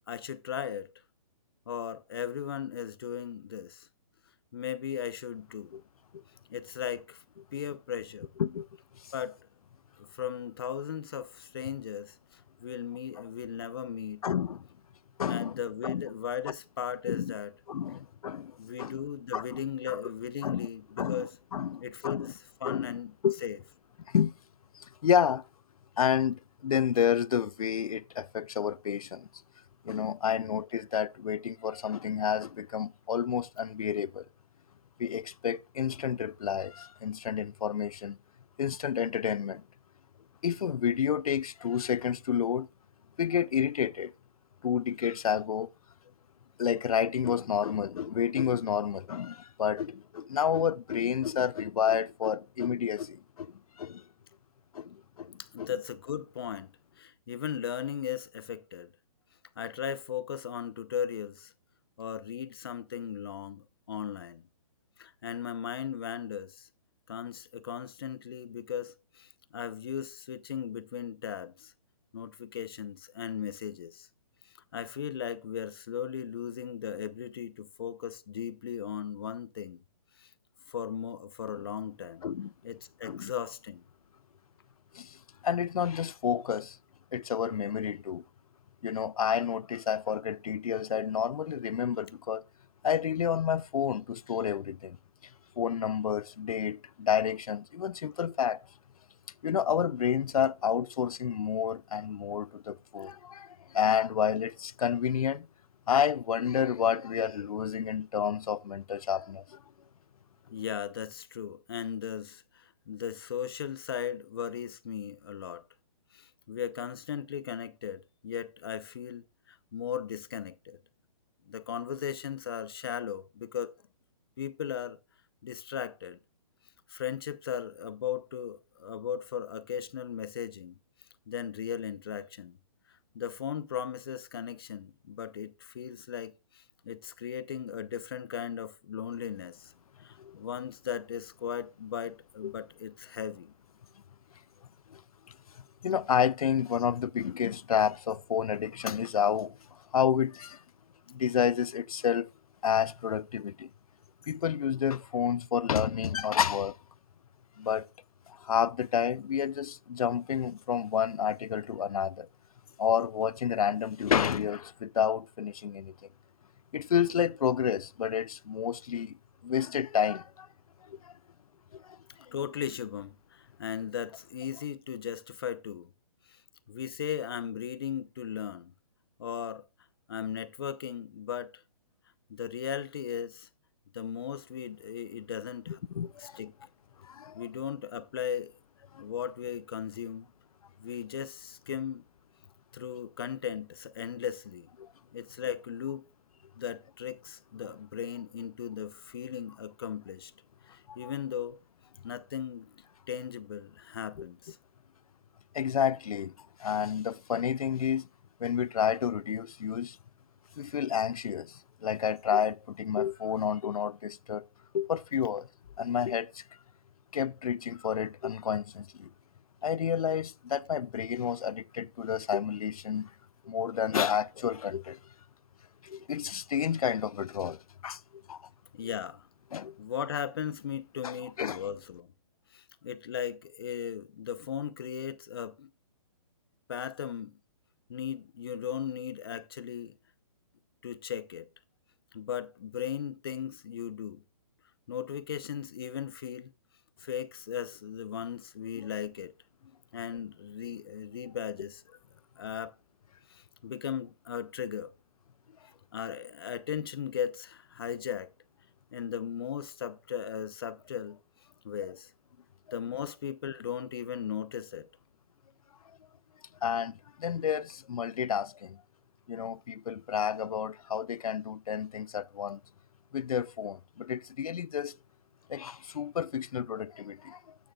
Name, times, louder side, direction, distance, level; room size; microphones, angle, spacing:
voice 1, 0.1-0.9 1.7-3.9 4.5-5.8 6.5-7.2 7.5-8.3 9.1-9.4 10.0-14.2 15.2-17.5 18.6-21.3 21.8-23.2 23.4-23.6 30.3-30.6 55.4-58.9 59.6-61.5 62.0-64.5 65.0-66.7 67.1-71.7 72.1-74.1 74.7-79.8 80.2-80.3 80.7-82.3 82.6-83.8 110.5-115.6 116.1-120.8 121.5-123.8 124.4-125.0 125.4-126.2 126.9-130.8 131.3-132.6 133.1-139.7 140.0-143.5 172.3-175.9 176.3-176.4 176.7-178.7 179.2-179.6 180.1-181.6 182.3-183.5 183.9-185.8 186.2-186.5 187.3-188.6 189.0-190.3 190.8-192.0 192.7-194.7 195.1-196.1 196.6-200.3 200.7-201.6 202.0-204.6 228.7-229.3 229.8-232.1 232.5-235.7 236.7-237.4 237.9-240.0 240.8-241.5 242.1-244.2 244.9-246.5 247.0-249.3 249.9-251.8 252.4-252.7 253.3-254.9 255.9-258.3 258.9-261.2 261.6-262.1 262.7-264.9, left 9 dB, 40° left, 0.7 m, -37 dB
voice 2, 14.2-14.6 15.2-16.0 17.1-17.3 17.7-19.0 19.3-19.6 19.9-20.0 20.4-20.7 21.0-22.3 22.6-23.0 23.2-23.4 24.1-24.3 24.7-25.4 26.0-29.3 29.8-34.2 35.0-38.2 38.6-39.6 40.4-42.7 43.2-44.1 44.6-45.7 46.6-54.0 54.7-55.7 82.2-82.5 83.0-83.3 84.9-85.2 85.4-86.8 87.1-88.2 88.8-92.4 92.8-95.0 95.6-98.6 99.4-105.5 105.9-109.6 140.2-140.4 142.4-142.5 144.9-145.0 145.8-150.6 151.1-152.3 152.6-153.7 154.3-156.8 157.6-157.9 158.3-162.3 162.8-165.9 166.7-169.2 169.4-170.5 170.8-171.1 171.7-172.0 172.3-172.4 185.7-186.4 187.0-187.4 188.9-189.0 194.8-194.9 200.9-201.1 204.2-204.3 205.5-206.3 206.6-208.1 208.4-210.0 210.6-214.4 214.7-215.5 215.8-216.4 217.1-219.1 219.6-223.1 223.4-225.0 225.8-228.0 228.3-228.4 229.5-229.7 231.0-231.6 266.6-268.8 269.3-272.6 273.1-274.9 275.5-277.4, left 8 dB, 75° left, 0.5 m, -30 dB
12.5 x 9.3 x 2.3 m
hypercardioid pair, 170°, 19 cm